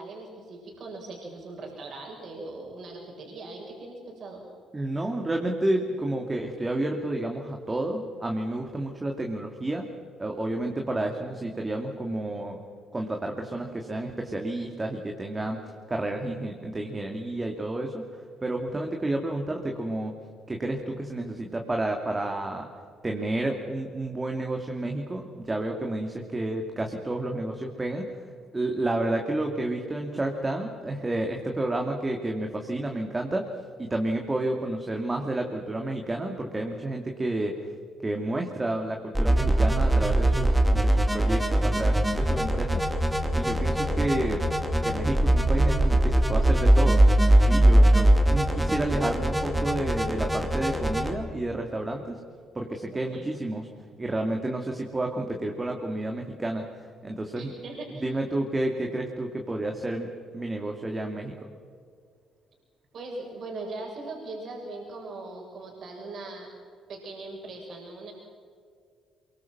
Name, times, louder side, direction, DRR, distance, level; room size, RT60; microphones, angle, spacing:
voice 1, 0.0-4.4 53.1-53.3 57.4-58.1 62.9-66.5 66.9-68.1, right 2 dB, 60° right, -1 dB, 6.7 m, -40 dB
voice 2, 4.7-9.9 10.2-12.6 12.9-15.6 15.9-20.1 20.5-22.7 23.0-28.2 28.5-33.5 33.8-37.5 38.0-42.8 43.3-44.4 44.8-47.0 47.5-52.2 52.5-53.7 54.0-56.7 57.0-57.5 57.9-60.1 60.3-61.5, right 1 dB, 25° right, 2 dB, 2.6 m, -30 dB
sound 1, 39.1-51.1, right 1 dB, 10° right, 2.7 m, -22 dB
23.5 x 23.5 x 6.1 m, 2.2 s
supercardioid pair, 60°, 0 cm